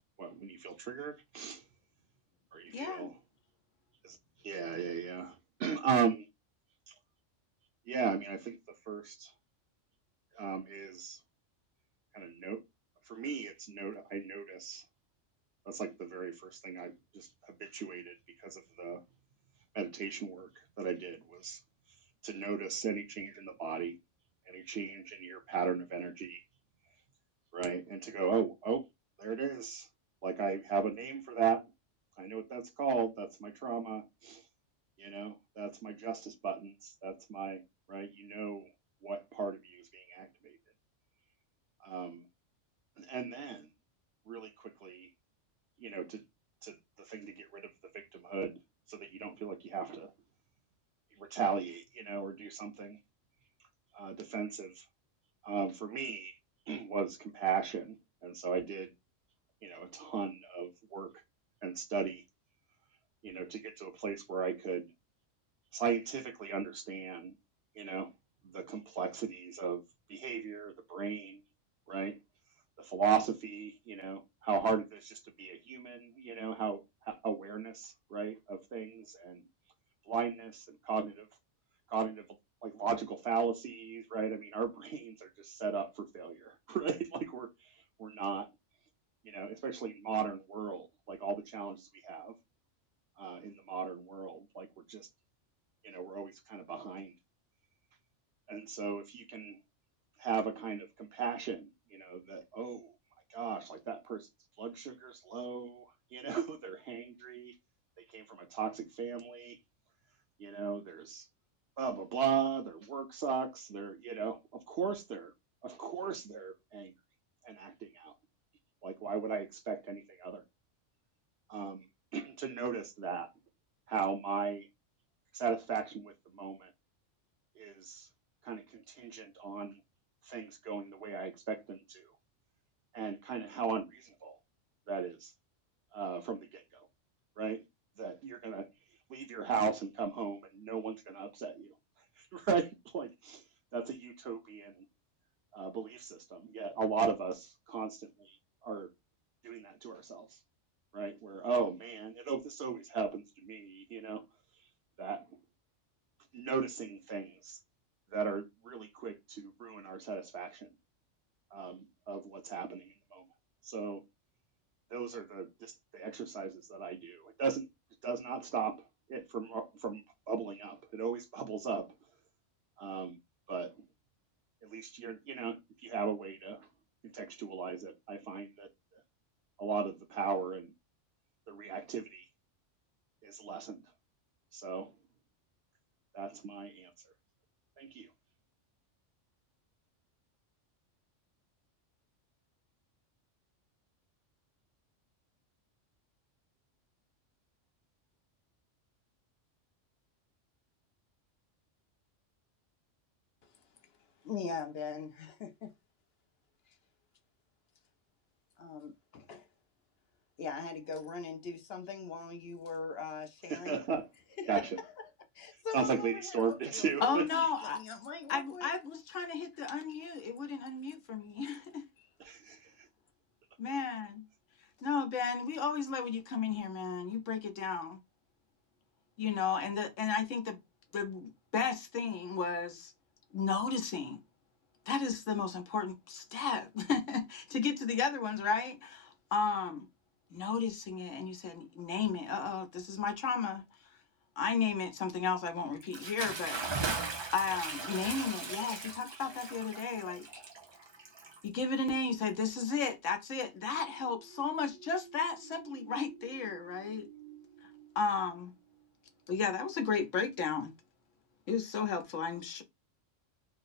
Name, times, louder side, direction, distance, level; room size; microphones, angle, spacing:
voice 1, 0.2-1.6 2.5-3.1 4.0-4.2 4.4-5.3 5.6-6.2 7.9-8.6 8.9-9.3 10.3-11.2 12.1-12.6 13.1-14.8 15.7-19.0 19.7-20.5 20.8-21.6 22.2-24.0 24.5-26.4 27.5-28.8 29.2-29.9 30.2-31.6 32.2-34.4 35.0-37.6 37.9-38.7 39.0-40.6 41.8-42.3 43.0-43.7 44.3-45.1 45.8-46.2 46.6-48.6 48.9-50.1 51.2-53.0 53.9-54.8 55.4-56.3 56.7-58.0 58.2-58.9 59.6-61.1 61.6-62.2 63.2-64.9 65.7-67.3 67.8-68.1 68.4-69.8 70.1-71.4 71.9-72.1 72.8-79.5 80.1-81.3 81.9-82.3 82.6-87.5 88.0-88.5 89.2-92.3 93.2-95.1 95.8-97.1 98.5-99.6 100.2-102.9 103.3-104.3 104.6-105.8 106.1-107.5 108.1-109.6 110.4-111.2 111.8-115.3 115.6-116.9 117.4-118.1 118.8-120.4 121.5-121.9 122.1-123.3 123.9-124.7 125.3-126.7 127.6-128.1 128.4-129.8 130.3-132.1 132.9-134.4 134.9-135.3 135.9-136.9 137.4-137.6 138.0-138.7 139.1-141.7 142.3-143.4 143.7-144.9 145.5-148.4 148.6-148.9 149.4-150.3 150.9-154.2 155.0-155.2 156.3-157.6 158.1-160.7 161.5-163.3 163.6-164.0 164.9-167.6 168.0-168.8 169.1-170.0 170.3-171.9 172.8-173.2 173.5-173.7 174.6-176.7 177.1-178.7 179.6-180.7 181.5-182.2 183.2-183.8 184.5-184.9 186.1-186.9 187.8-188.1 213.5-214.1 214.5-214.8 215.7-217.3 222.2-222.6, right 6 dB, 65° right, 0.8 m, -37 dB
voice 2, 2.7-3.1 217.0-217.8 218.3-221.8 223.6-224.2 224.8-228.0 229.2-230.6 230.9-232.9 233.3-234.2 234.9-239.9 240.3-243.6 244.4-246.6 247.3-250.3 251.4-257.1 258.0-258.5 259.3-260.7 261.5-262.6, left 5 dB, 80° left, 1.1 m, -34 dB
voice 3, 204.2-205.7 208.6-209.5 210.4-213.8 214.4-214.7 215.3-218.7 222.0-222.1, left 5 dB, 65° left, 0.7 m, -41 dB
Bathtub (filling or washing) / Splash splatter, 245.8-251.8, right 3 dB, 40° right, 0.4 m, -38 dB
sound 1, 253.7-259.3, right 10 dB, 20° right, 0.7 m, -54 dB
3.2 x 2.0 x 3.9 m
omnidirectional pair, 1.3 m